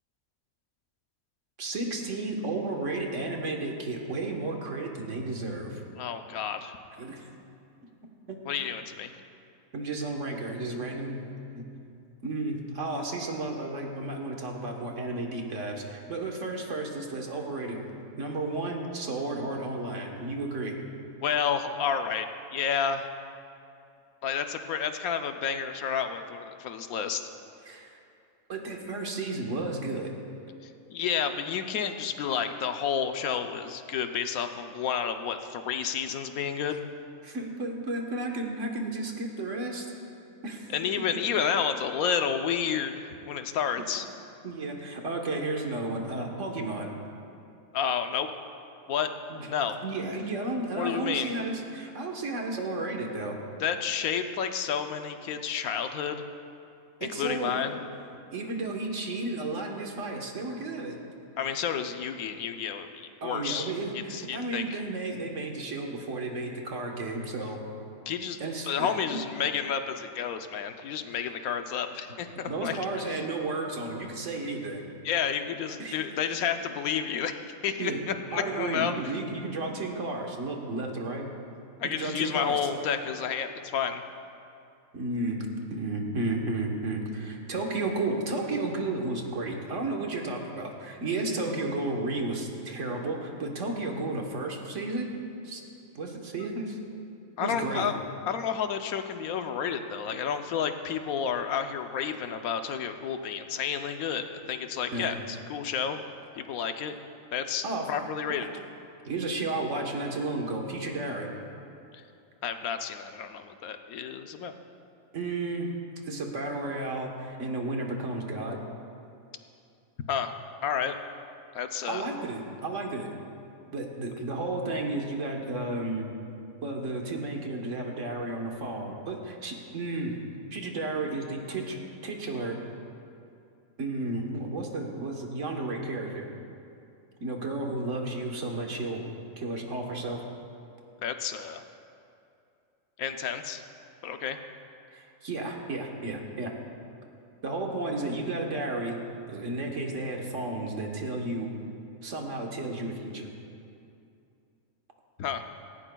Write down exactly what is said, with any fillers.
sixteen overrated animated kid. Way more credit than they deserve. Oh God. What are you doing to me? I'm just on ranker, just random. Mm, oh, I see some of like I might want to talk about more anime deep dives. But, but first, first, let's let's overrated. Number one, Sword Art Online. You agree? Well, all right, yeah. Like that's a that's kind of a banger to start out with for this list. But that first season was good. Yeah, but you can't just be like the whole show was good based off of one out of what three seasons being good. but but but I can I can just skip the rest. And even even that one's a little weird when it starts. Yeah. Okay. Here's another one. Uh, Pokemon. Oh nope. What? No. Yeah. Yeah. I don't, what I don't, do you I mean? I don't see how it's overrated though. That shaped like so many kids' childhood, it's including so, mine. Even though he cheated a lot in his fights, they were good. I mean, so does Yugi and Yu-Gi-Oh! Worse. Oh, yeah. It's, you'd I mean, think. They made, they made the show before they made the card game, so. He just, the homie's just making it up as it goes, man. He's just making the cards up. Those like, cards had no words on them. You could say anything. Yeah, you could just do, they just have to believe you. Yeah, I agree. Know? You, you can draw ten cards, look left to right. I could just use my cards. Whole deck as a hand. It's fine. Mm-hmm. Tokyo Ghoul. Tokyo Ghoul was great. I don't know what you're talking about. Yes, Tokyo Ghoul Re was terrible, but Tokyo Ghoul the first season? Was it seasons? I don't, I don't I don't know how that show can be overrated though. Like I don't feel like people are out here raving about Tokyo Ghoul being insanely good. I think it's like, yeah, yeah it's a cool show. People like it. That's oh, properly rated. Here's a show I watched not too long ago, Future Diary. I have not seen that. I don't know what that is about. Mm, it's a battle royale and the winner becomes God. Huh. Alright. That's uh I liked it. I liked it. But the, the whole thing is you got um well, the two main characters have a diary on the phone, but she, mm, Future Diary is the titu titular. Mm, what's the what's the yandere character? You know, girl who loves you so much she'll kill herself off herself. That's uh intense, but okay. Yeah, yeah, yeah, yeah. The whole point is that you got a diary. In that case, they had phones that tell you somehow it tells you the future. Huh.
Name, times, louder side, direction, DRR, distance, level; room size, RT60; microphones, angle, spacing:
voice 1, 1.6-5.8 7.0-7.2 8.3-8.4 9.7-11.2 11.5-11.6 12.2-17.8 18.2-20.8 27.7-27.9 28.5-30.1 37.2-39.9 40.4-40.7 44.4-46.9 49.3-49.5 49.8-53.3 57.0-57.6 58.1-61.0 63.2-67.6 68.4-69.2 72.4-74.8 75.8-76.0 77.8-78.0 78.3-81.3 81.8-82.6 84.9-85.4 85.7-95.1 95.4-95.6 95.9-96.8 97.4-97.9 104.9-105.1 107.6-107.9 109.0-111.3 115.1-115.7 116.1-118.6 121.8-123.1 123.7-126.1 126.6-130.2 130.5-132.6 133.8-136.3 137.2-139.0 139.4-140.2 144.9-146.5 147.4-149.0 149.3-151.5 152.0-153.3, right 2 dB, 60° right, 1 dB, 1.5 m, -33 dB
voice 2, 6.0-6.8 8.5-9.1 21.2-23.1 24.2-27.3 30.6-36.9 40.7-44.1 47.7-48.3 48.9-49.1 49.5-49.8 50.7-51.3 53.6-56.2 57.0-57.8 61.4-64.8 68.1-68.4 68.7-73.2 75.0-79.1 81.8-84.0 97.4-98.0 98.3-106.0 106.4-107.0 107.3-108.5 111.9-112.0 112.4-114.5 120.1-120.3 120.6-121.0 121.5-122.1 141.0-141.6 143.0-143.6 144.0-144.4 155.2-155.4, left 7 dB, 85° left, 7 dB, 1.2 m, -31 dB
18.0 x 15.5 x 2.3 m, 2.6 s
omnidirectional pair, 1.5 m